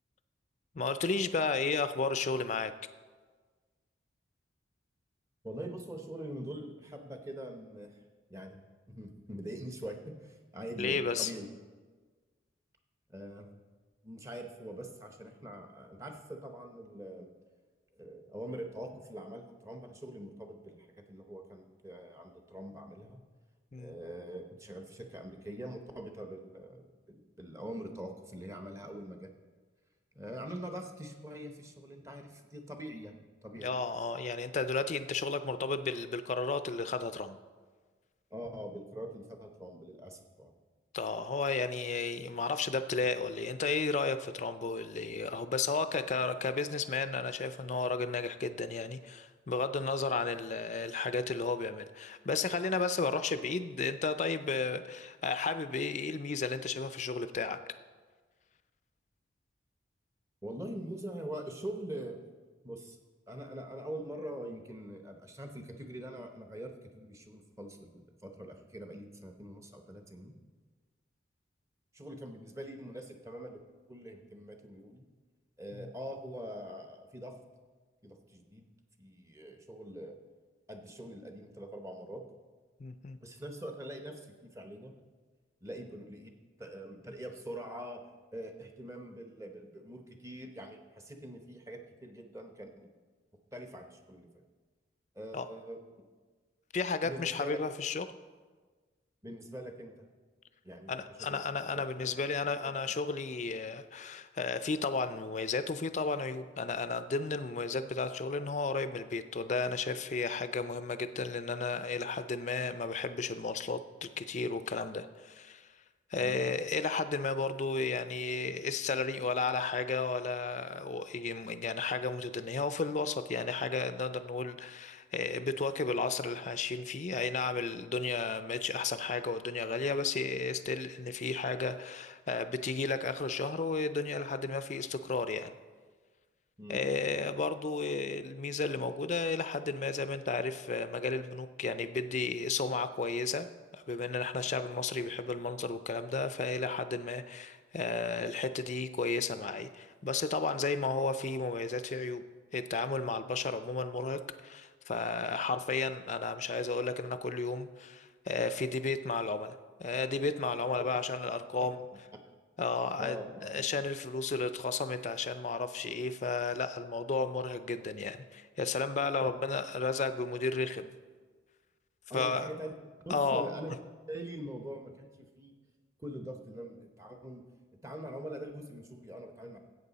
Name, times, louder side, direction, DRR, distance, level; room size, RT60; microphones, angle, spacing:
voice 1, 0.8-2.7 10.8-11.3 23.7-23.9 33.6-37.4 40.9-57.6 75.8-75.9 82.8-83.2 95.3-95.5 96.7-98.1 100.9-115.7 116.1-135.5 136.7-152.2 152.5-161.8 162.6-163.2 163.4-170.9 172.1-172.5 173.1-173.5, left 4 dB, 40° left, 12 dB, 0.4 m, -33 dB
voice 2, 5.4-8.0 8.3-8.6 8.9-11.5 13.1-13.5 14.0-17.3 17.9-23.2 23.7-29.3 30.1-33.2 33.4-33.7 38.3-40.5 60.4-62.2 62.6-63.0 63.3-70.3 71.9-73.6 73.9-75.1 75.6-77.3 78.0-78.7 79.0-80.2 80.7-82.2 83.2-85.0 85.6-86.3 86.6-88.0 88.3-92.9 93.5-94.4 95.1-96.1 97.0-97.6 99.2-100.1 100.6-101.4 101.7-102.2 102.6-102.7 116.2-116.5 136.6-137.3 160.8-160.9 161.6-161.7 162.1-162.2 163.0-163.7 169.2-169.3 172.1-172.7 173.1-173.7 174.1-175.5 176.0-177.4 177.7-179.6, right 1 dB, 15° right, 5 dB, 0.8 m, -44 dB
14.0 x 8.2 x 4.1 m, 1.4 s
head